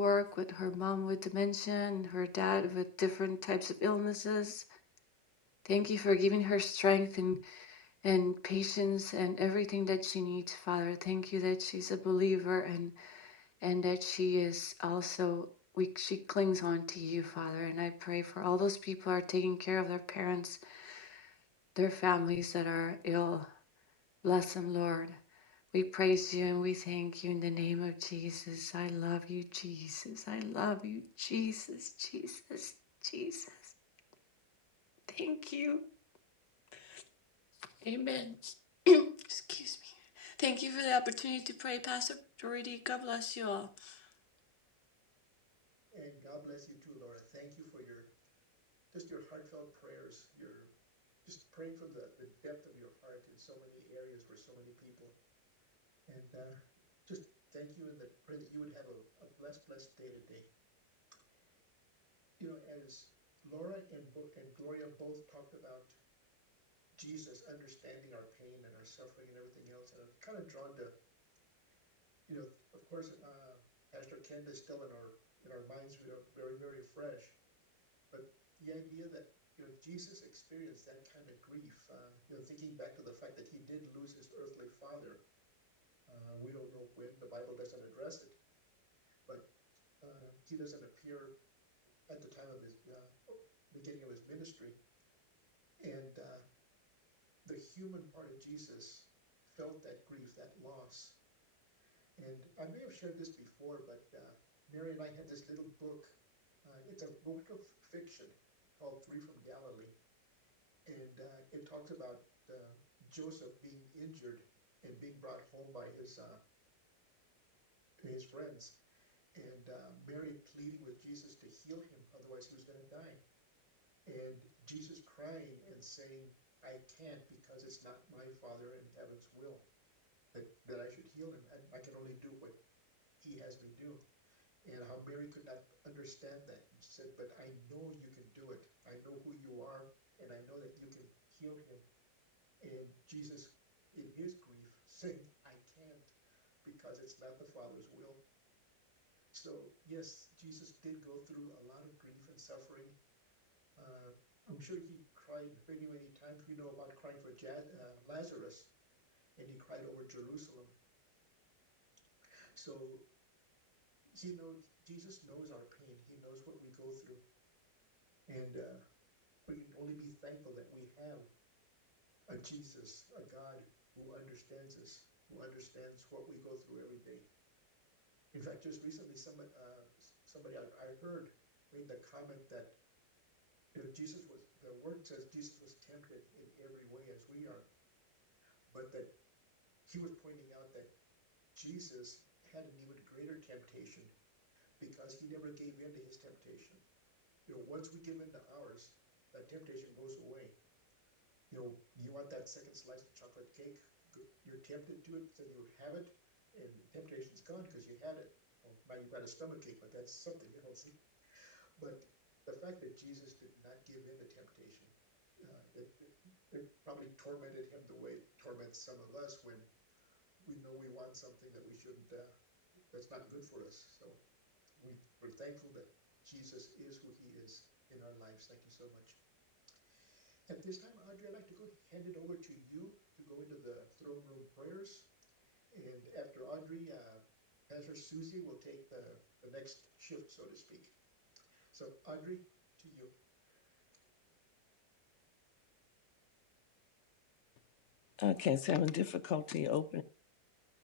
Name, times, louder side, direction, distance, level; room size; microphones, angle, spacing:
voice 1, 0.0-4.8 5.7-15.5 15.7-21.3 21.8-23.6 24.2-25.2 25.7-32.7 33.0-33.6 35.1-35.9 36.7-37.0 37.8-38.5 38.9-44.1, left 5 dB, 85° left, 1.9 m, -34 dB
voice 2, 45.9-48.1 48.9-50.7 51.3-55.1 56.1-56.7 57.1-57.2 57.5-60.4 61.3-61.4 62.4-63.1 63.4-66.0 67.0-70.9 72.3-72.5 72.9-73.6 73.9-77.3 78.1-78.2 78.6-79.3 79.6-85.2 86.1-88.3 89.1-89.4 90.0-91.3 92.1-93.4 93.7-94.7 95.8-96.5 97.4-99.1 99.5-101.1 101.8-104.4 104.7-106.1 106.6-108.3 108.8-109.9 110.9-112.2 112.5-114.5 114.8-116.4 118.0-123.2 124.1-126.3 126.6-129.6 130.3-132.5 133.2-134.0 134.3-135.6 135.8-138.6 138.8-139.9 140.2-141.8 142.6-143.5 143.9-146.0 146.3-148.2 149.3-152.9 153.8-154.2 154.5-158.7 159.1-160.7 162.2-163.0 164.0-167.2 168.3-168.9 169.5-171.3 172.3-173.7 173.9-175.0 175.3-177.2 178.3-181.3 181.7-182.6 183.7-187.6 188.4-189.1 189.9-190.9 191.6-194.1 194.5-196.8 197.5-198.9 199.3-200.5 201.5-206.1 206.5-208.3 208.6-210.9 211.2-212.0 212.5-214.9 215.4-219.6 220.0-222.4 222.9-224.2 224.8-225.8 226.2-227.6 227.9-229.1 229.8-235.0 235.4-237.2 237.7-240.8 241.5-242.4 242.8-243.1 243.4-243.8, right 2 dB, 20° right, 5.8 m, -51 dB
voice 3, 248.2-250.0, left 9 dB, 70° left, 0.7 m, -33 dB
23.0 x 7.9 x 2.5 m
omnidirectional pair, 1.9 m